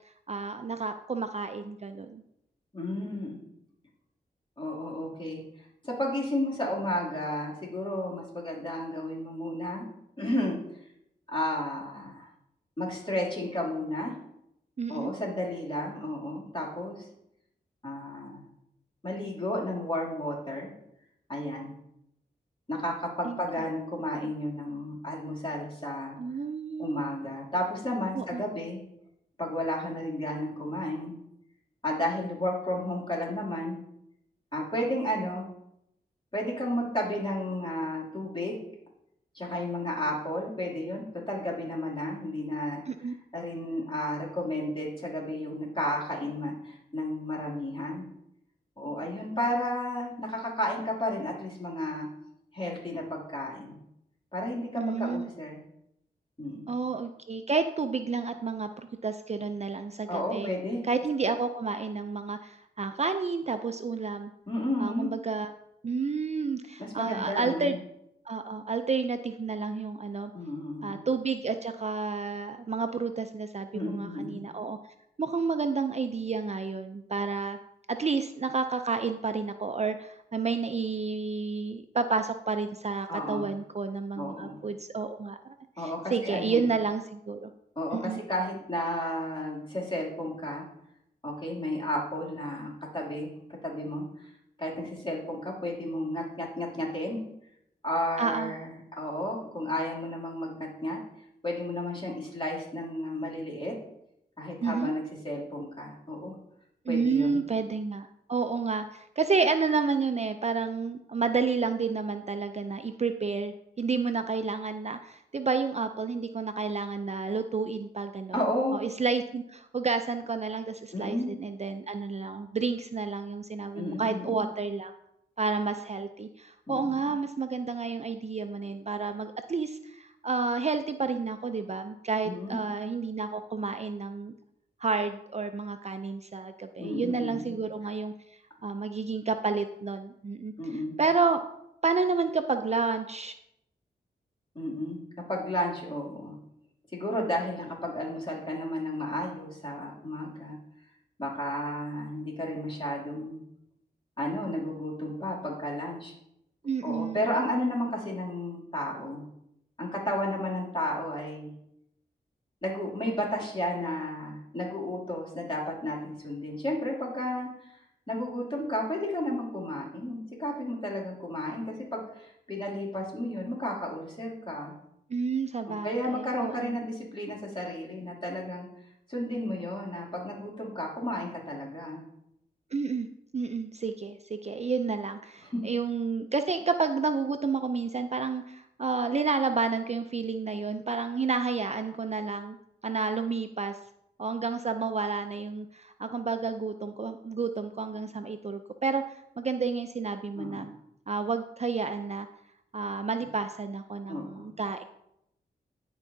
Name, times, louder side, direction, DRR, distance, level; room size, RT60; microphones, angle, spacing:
voice 1, 0.3-2.2 14.8-15.1 23.2-23.4 26.2-27.0 28.1-28.4 42.9-43.1 54.7-55.3 56.7-60.5 60.9-64.3 64.8-65.5 65.8-67.8 68.3-70.3 70.8-74.8 75.2-77.6 77.9-87.5 87.9-88.2 98.2-98.5 104.6-104.9 106.9-118.4 118.7-124.9 125.4-134.3 134.8-138.1 138.6-141.4 141.8-143.3 156.6-157.2 175.1-176.8 182.7-183.1 183.3-192.6 192.8-193.8 194.2-200.7 201.1-202.3 202.7-204.8, right 4 dB, 35° right, 8 dB, 0.4 m, -30 dB
voice 2, 2.7-3.4 4.6-9.8 10.2-10.6 11.3-12.3 12.8-14.2 14.9-17.1 17.8-18.5 19.0-20.7 21.3-21.7 22.7-26.2 26.8-28.8 29.4-31.2 31.8-33.8 34.5-35.5 36.3-38.6 39.3-42.8 43.3-48.1 48.8-52.1 52.5-53.8 54.3-55.6 56.4-56.7 60.1-60.8 64.5-65.1 66.8-67.8 70.3-71.0 73.7-74.4 83.1-83.5 84.2-84.6 85.8-86.6 87.8-90.7 91.2-93.4 93.6-94.3 94.6-97.2 97.8-101.0 101.4-103.7 104.4-106.3 106.9-107.4 118.3-118.8 120.9-121.3 123.7-124.4 126.7-126.9 132.2-132.6 136.8-137.6 140.6-141.0 144.5-146.4 146.9-150.6 151.2-153.4 154.2-156.1 156.8-159.2 159.8-161.5 162.6-174.8 175.7-178.7 179.1-182.0 185.5-185.6 200.4-200.6 204.1-204.5, left 1 dB, 25° left, -3 dB, 2.6 m, -33 dB
11.0 x 4.6 x 2.7 m, 0.79 s
cardioid pair, 45°, 18 cm